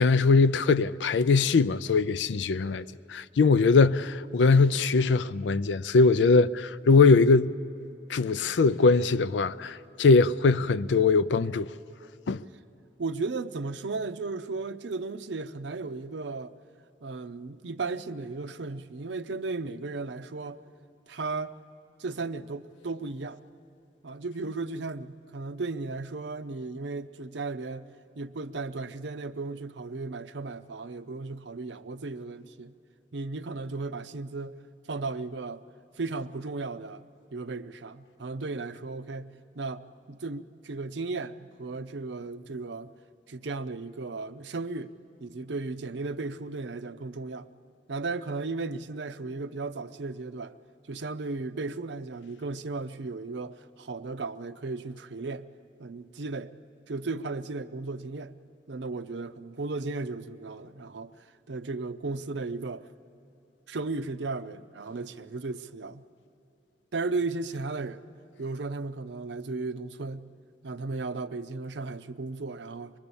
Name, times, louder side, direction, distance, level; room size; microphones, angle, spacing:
voice 1, 0.0-2.8 3.1-7.5 8.1-11.7 12.3-12.4, left 4 dB, 90° left, 0.5 m, -21 dB
voice 2, 13.0-16.6 17.0-20.6 21.1-21.6 22.0-23.4 24.0-32.7 33.1-34.6 34.9-35.6 36.0-42.9 43.3-44.9 45.2-47.5 47.9-50.6 50.9-55.5 55.8-56.5 56.9-58.3 58.7-61.1 61.5-62.8 63.7-66.0 66.9-68.0 68.4-70.3 70.6-72.9, right 3 dB, 80° right, 0.6 m, -35 dB
24.5 x 21.0 x 7.0 m
head